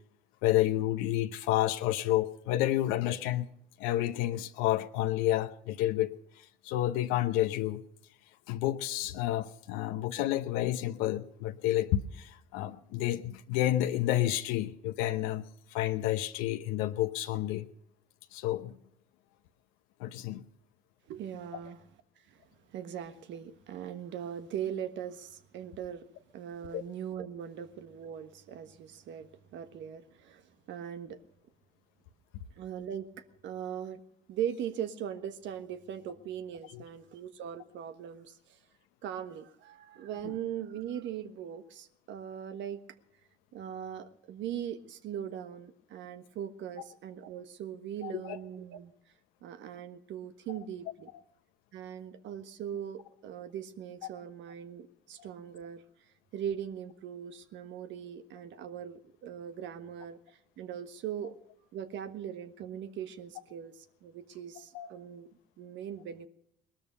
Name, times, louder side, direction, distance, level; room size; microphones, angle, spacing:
voice 1, 0.4-3.5 3.8-6.1 6.6-7.8 8.5-15.4 15.7-17.7 18.3-18.8 20.0-20.4 26.7-26.8 36.7-36.8 40.2-40.3 48.0-48.4 55.2-55.3 64.7-64.9, left 14 dB, 80° left, 0.9 m, -30 dB
voice 2, 21.1-21.8 22.3-22.4 22.7-26.0 26.3-31.2 32.6-34.0 34.3-38.6 39.0-42.8 43.5-48.9 49.4-51.1 51.7-55.8 56.3-60.2 60.6-61.3 61.7-65.3 65.6-66.3, right 9 dB, 70° right, 1.4 m, -40 dB
19.5 x 13.0 x 5.3 m
supercardioid pair, 65°, 20 cm